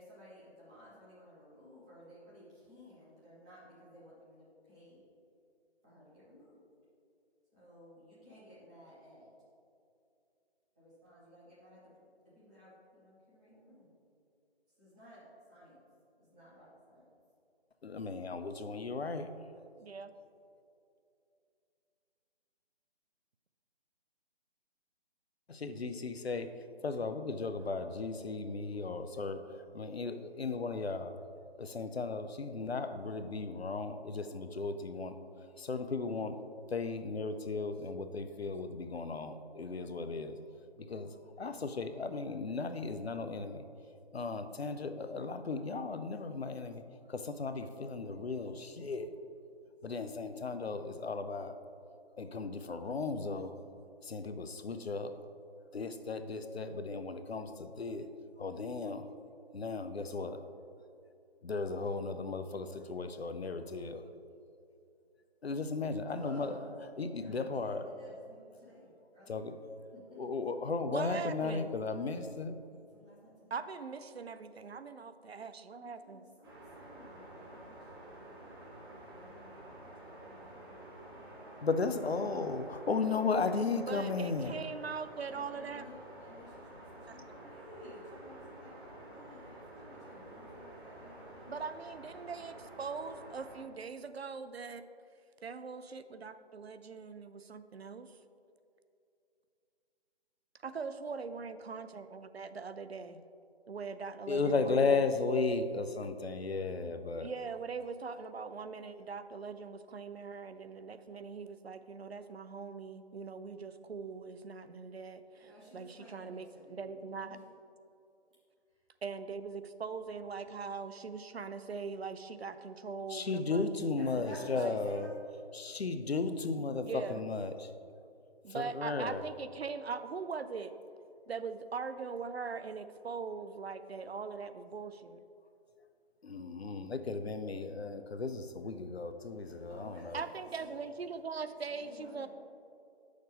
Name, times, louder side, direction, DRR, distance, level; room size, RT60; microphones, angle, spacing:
voice 1, 0.0-5.0 5.8-6.6 7.5-9.3 10.8-11.8 12.3-13.9 14.8-15.8 16.2-17.1 65.8-66.8 67.0-70.2 71.8-72.2 72.7-73.6 76.0-78.4 78.8-82.5 85.1-91.6 115.4-117.0 117.3-117.4 118.7-118.8 123.9-125.1 139.7-140.3 140.6-140.7 141.7-142.3, equal, 5° right, -10 dB, 0.7 m, -55 dB
voice 2, 17.8-19.3 25.5-26.5 26.8-31.2 31.6-35.2 35.6-36.4 36.7-40.4 40.8-43.7 44.1-46.8 47.1-49.1 49.8-51.6 52.2-53.6 54.0-55.1 55.7-58.1 58.4-59.1 59.5-60.4 61.4-64.0 65.4-66.5 67.0-67.9 69.3-69.5 70.2-72.6 81.6-84.5 104.3-107.3 123.1-125.1 125.5-127.7 128.5-129.2 136.2-140.2, left 4 dB, 70° left, 9 dB, 0.6 m, -35 dB
voice 3, 19.8-20.1 70.9-71.7 73.5-76.2 83.9-85.8 87.1-87.2 91.5-94.8 95.4-98.2 100.6-103.2 103.7-105.1 107.2-117.4 119.0-124.0 124.5-124.8 126.8-127.2 128.4-130.7 131.3-135.2 140.1-142.3, right 5 dB, 70° right, 11 dB, 0.5 m, -41 dB
sound 1, 76.4-93.6, right 1 dB, 20° right, 1.3 m, -51 dB
8.1 x 6.4 x 3.5 m, 2.6 s
figure-of-eight pair, 155°, 32 cm